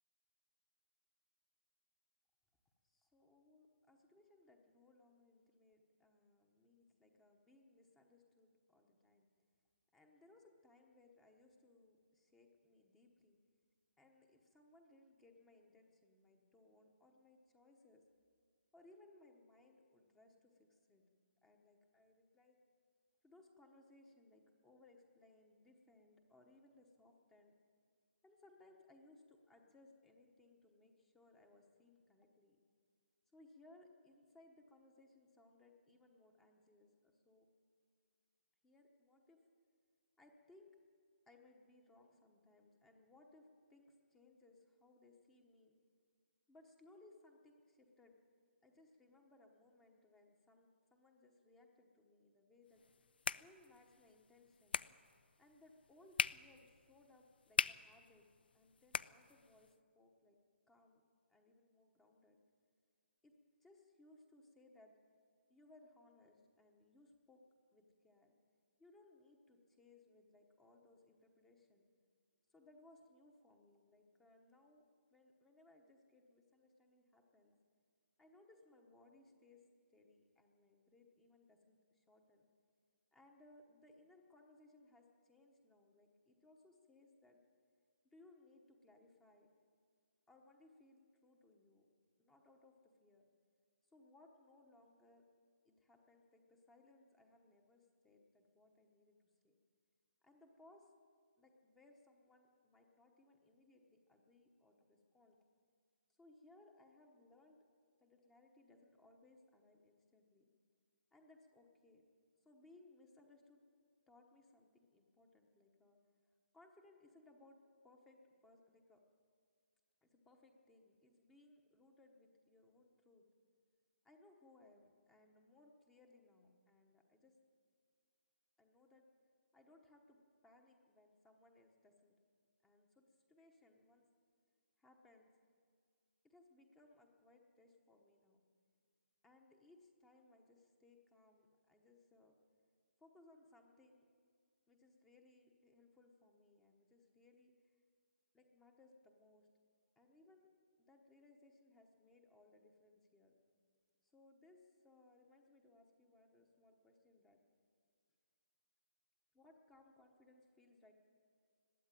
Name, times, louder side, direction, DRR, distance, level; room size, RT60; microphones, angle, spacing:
voice 1, 2.8-9.3 9.9-13.4 14.0-18.1 18.7-21.1 21.4-22.6 23.2-27.6 28.2-32.6 33.3-37.5 38.6-39.4 40.2-40.7 41.3-45.8 46.5-48.1 48.6-52.8 53.4-54.8 55.4-58.3 58.5-60.3 60.7-61.0 61.3-62.4 63.2-63.3 63.6-65.0 65.5-67.4 67.7-68.4 68.8-71.9 72.5-74.8 75.1-77.6 78.2-79.7 79.9-82.5 83.1-87.4 88.1-89.5 90.3-91.9 92.2-93.3 93.9-95.3 95.6-99.6 100.2-100.9 101.4-105.4 106.2-107.6 108.0-110.5 111.1-112.0 112.4-113.6 114.1-116.0 116.5-117.6 117.8-119.0 120.0-123.3 124.0-127.3 128.6-129.1 129.5-130.2 130.4-132.2 132.6-134.0 134.8-135.3 136.2-138.4 139.2-142.4 143.0-144.1 144.7-147.8 148.3-149.5 150.0-150.5 150.8-153.4 154.0-157.4 159.3-160.9, left 2 dB, 5° left, 3 dB, 1.0 m, -66 dB
sound 1, 52.7-59.7, left 6 dB, 55° left, 0.5 m, -44 dB
21.0 x 14.5 x 9.0 m, 2.1 s
hypercardioid pair, 175°, 7 cm